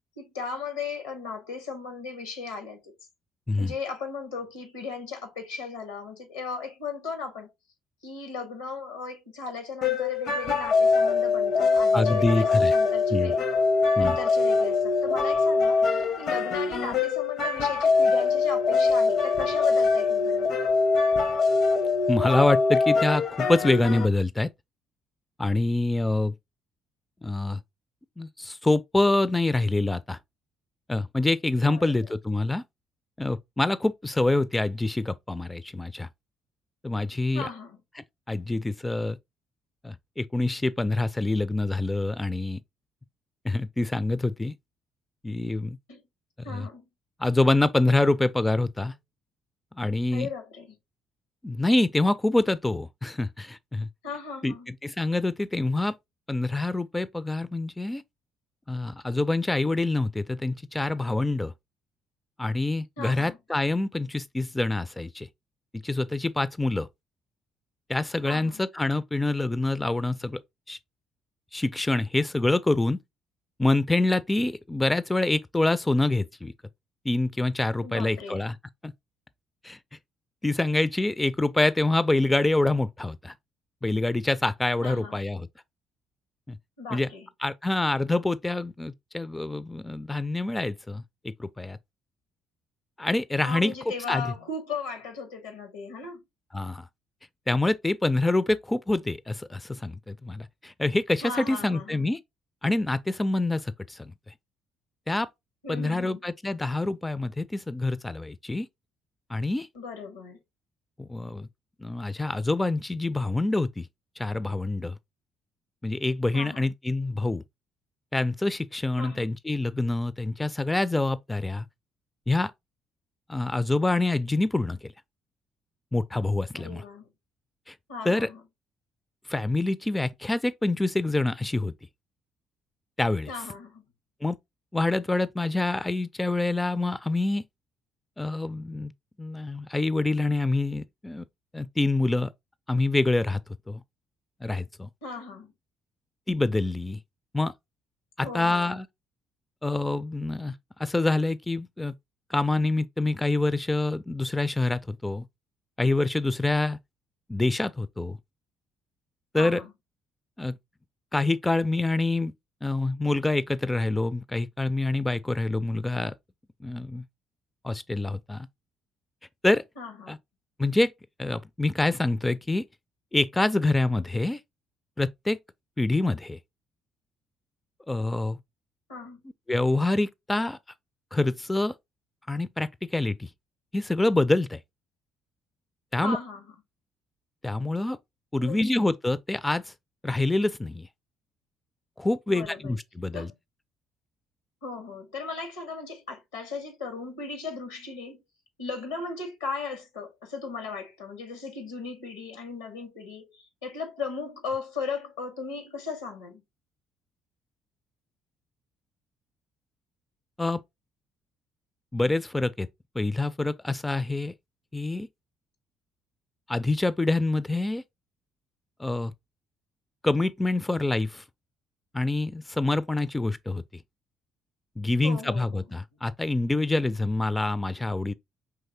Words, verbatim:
की त्यामध्ये अ, नातेसंबंधीविषयी आल्यातच. हं. म्हणजे आपण म्हणतो की पिढ्यांच्या अपेक्षा झालं म्हणजे अ, एक म्हणतो ना आपण, की लग्न अ, एक झाल्याच्या नंतर वेगवेगळे नातेसंबंध बनतात. आधीचे अगदी वेगळे खरं असतात, आहे. नंतरचे हं, वेगळे हं. नंतरचे वेगळे असतात. तर मला एक सांगा, की लग्न आणि नातेसंबंधाविषयीच्या पिढ्यांच्या ज्या अपेक्षा आहेत, त्या कशा बदलता येतील बरं? मला वाटतं की त्या खूपच वेगाने बदलतायत आणि अ, अ, सोपं नाही राहिलेलं आता. अ, म्हणजे एक एक्झाम्पल बरोबर. देतो तुम्हाला. अ, मला खूप सवय होती आजीशी गप्पा मारायची माझ्या. तर माझी हां, हां. आजी तिचं अ, एकोणीसशे पंधरा साली लग्न झालं आणि ती सांगत होती, की अ, हां, हां. आजोबांना पंधरा रुपये पगार होता अरे आणि बापरे! नाही, तेव्हा खूप होता तो. हां, हां, ती हां. ती सांगत होती तेव्हा पंधरा रुपये पगार म्हणजे अ, आजोबांचे आई-वडील नव्हते, तर त्यांची चार भावंडं आणि हां, घरात हां. कायम पंचवीस तीस जण असायचे. तिची स्वतःची पाच मुलं. त्या हां, हां. सगळ्यांचं खाणं-पिणं, लग्न लावणं सगळं शि शिक्षण हे सगळं करून मंथ एंडला ती बऱ्याच वेळा एक तोळा सोनं घ्यायची विकत. तीन किंवा चार रुपये ला एक बापरे! तोळा. ती सांगायची एक रुपया तेव्हा बैलगाडी एवढा मोठा होता. बैलगाडीच्या चाका एवढा हां, हां. रुपया होता. हं, म्हणजे बापरे! अ हां, अर्ध पोत्याच्या अ, धान्य मिळायचं एक रुपया त. आणि हां, राहणी म्हणजे खूप तेव्हा साधी. खूप वाटत होते त्यांना ते, है ना? हां. त्यामुळे ते पंधरा रुपये खूप होते असं असं सांगतोय तुम्हाला. हे हां, कशासाठी हां, हां, सांगतोय हां. मी आणि नातेसंबंधासकट सांगतोय. त्या हं, हं, पंधरा हं. रुपयातल्या दहा रुपया मध्ये ती स घर चालवायची आणि बरोबर. अ, माझ्या आजोबांची जी भावंडं होती, चार भावंडं, म्हणजे एक बहीण हां, आणि हां. तीन भाऊ. त्यांचं शिक्षण, हां, हां. त्यांची लग्न, त्यांच्या सगळ्या जबाबदाऱ्या ह्या अ, आजोबा आणि आजींनी पूर्ण केल्या. मोठा भाऊ अरे असल्यामुळं. वाह! हां, तर हां, हां. फॅमिलीची व्याख्याच एक पंचवीस एक जण अशी होती. त्यावेळेस. हां, हां, हां. मग वाढत-वाढत माझ्या आईच्या वेळेला मग आम्ही अ, आई-वडील आणि आम्ही अ, तीन मुलं आम्ही वेगळे राहत होतो, राहायचो. हां, हां. ती बदलली. मग हो, आता हो. अ, असं झालंय की अ, कामानिमित्त मी काही वर्ष दुसऱ्या शहरात होतो. काही वर्ष दुसऱ्या देशात होतो. हां, तर हां. अ, काही काळ मी आणि अ, मुलगा एकत्र राहिलो. काही काळ मी आणि बायको राहिलो. मुलगा अ, हॉस्टेलला होता. तर हां, अ, हां. म्हणजे अ, मी काय सांगतोय की एकाच घरामध्ये प्रत्येक पिढीमध्ये अ, हां. व्यावहारिकता, खर्च आणि प्रॅक्टिकॅलिटी हे सगळं बदलतंय. हां, त्यामुळं हां, हां. त्यामुळं पूर्वी जे बरोबर. होतं ते आज राहिलेलंच नाहीये. खूप वेगाने बरोबर. गोष्टी तर बदलतायत. हो, हो. तर मला एक सांगा म्हणजे आत्ताच्या जे तरुण पिढीच्या दृष्टीने लग्न म्हणजे काय असतं, असं तुम्हाला वाटतं? म्हणजे जसं की जुनी पिढी आणि नवीन पिढी यातला प्रमुख अ, फरक अ, तुम्ही कसा सांगाल? अ, बरेच फरक आहेत. पहिला फरक असा आहे, की आधीच्या पिढ्यांमध्ये अ, कमिटमेंट फॉर लाईफ आणि समर्पणाची गोष्ट होती. हो, गिव्हिंगचा हो, भाग हो. होता. आता इंडिव्हिज्युअलिझम मला माझ्या आवडीत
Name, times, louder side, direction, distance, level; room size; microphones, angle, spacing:
voice 1, 0.2-2.9 3.6-7.5 8.0-13.4 14.0-20.5 31.6-32.1 37.3-37.8 45.9-46.0 46.4-46.9 50.1-50.8 54.0-54.7 63.0-63.4 68.2-68.6 77.8-78.4 84.8-85.2 86.8-87.3 93.4-96.2 101.2-102.1 105.6-106.2 109.7-110.4 116.3-116.6 119.0-119.3 126.5-127.1 127.9-128.4 133.3-133.8 145.0-145.5 148.2-148.8 159.4-159.7 169.8-170.2 178.9-179.2 186.0-186.5 188.4-188.6 192.3-192.8 193.1-193.3 194.6-198.2 198.6-206.4 225.0-225.7, left 5 dB, 85° left, 1.1 m, -37 dB
sound 1, 9.8-24.1, left 4 dB, 60° left, 0.7 m, -23 dB
voice 2, 11.9-12.7 13.1-13.3 14.0-14.2 22.1-24.5 25.4-26.3 27.2-27.6 28.2-30.2 30.9-32.6 33.2-36.1 36.8-37.5 38.3-39.2 39.8-42.6 43.4-44.5 45.2-45.8 46.5-46.7 47.2-48.9 49.8-50.3 51.4-53.9 54.4-54.5 54.8-55.9 56.3-58.0 58.7-61.5 62.4-65.3 65.8-66.9 67.9-70.4 70.7-70.8 71.5-73.0 73.6-76.5 77.1-78.6 78.8-78.9 79.6-79.8 80.4-83.3 83.8-85.5 86.5-86.6 86.9-87.1 87.4-91.8 93.0-93.7 94.1-94.2 96.5-96.8 97.5-102.2 102.6-104.3 105.1-105.3 105.7-108.7 109.3-109.7 111.0-111.5 111.8-113.9 114.2-115.0 115.8-117.4 118.1-121.7 122.3-122.5 123.3-124.9 125.9-126.8 127.7-127.8 128.1-128.3 129.3-131.7 133.0-133.3 134.2-134.4 134.7-137.4 138.2-138.9 139.2-141.2 141.5-142.3 142.7-143.4 143.7-143.8 144.4-144.9 146.3-147.0 147.3-147.5 148.2-148.9 149.6-150.5 150.8-151.9 152.3-155.2 155.8-156.8 157.3-158.2 159.3-159.6 160.4-160.6 161.1-162.3 162.6-166.1 166.6-167.0 167.6-168.5 169.4-169.6 170.1-170.2 170.6-170.9 171.2-172.6 173.1-174.4 175.0-175.4 175.8-176.4 177.9-178.4 179.5-180.6 181.1-181.7 182.3-183.2 183.7-184.6 185.9-186.2 187.4-188.0 188.3-189.6 190.0-190.9 192.0-193.3 210.4-210.6 211.9-212.7 213.0-214.3 214.7-215.1 216.5-217.8 218.8-219.1 220.0-221.2 221.9-223.6 224.8-228.1, left 2 dB, 15° left, 0.3 m, -26 dB
4.8 x 3.1 x 2.7 m
hypercardioid pair, 50°, 0 cm